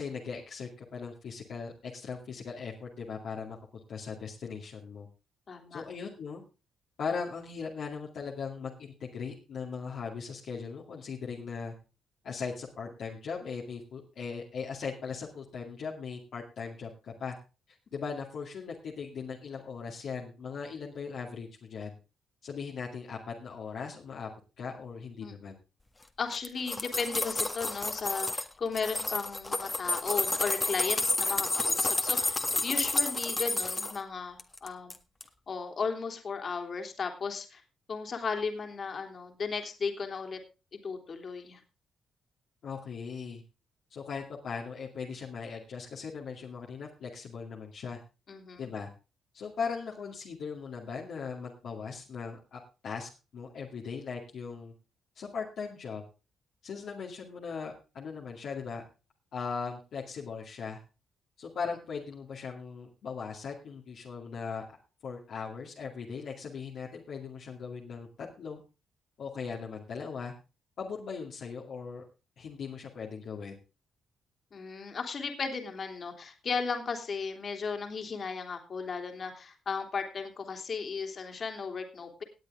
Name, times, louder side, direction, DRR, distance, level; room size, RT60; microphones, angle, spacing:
voice 1, 0.0-5.1 5.7-6.4 7.0-11.7 12.2-17.4 17.9-22.0 22.4-24.3 24.6-25.6 42.6-43.4 43.9-48.0 48.6-48.9 49.3-54.7 55.2-56.0 56.6-58.8 59.3-60.8 61.4-64.8 65.0-68.6 69.2-70.3 70.8-72.1 72.4-73.6, left 5 dB, 70° left, -3 dB, 2.3 m, -39 dB
voice 2, 5.5-5.8 25.2-25.3 26.2-34.9 35.5-37.6 37.9-40.4 40.8-41.6 48.3-48.6 74.5-82.2, left 5 dB, 50° left, 4 dB, 3.0 m, -35 dB
sound 1, 26.3-28.5 28.8-34.0 34.4-35.0 35.2-35.3, left 2 dB, 20° left, 1.7 m, -30 dB
18.5 x 8.4 x 3.7 m, 0.32 s
supercardioid pair, 60°, 0 cm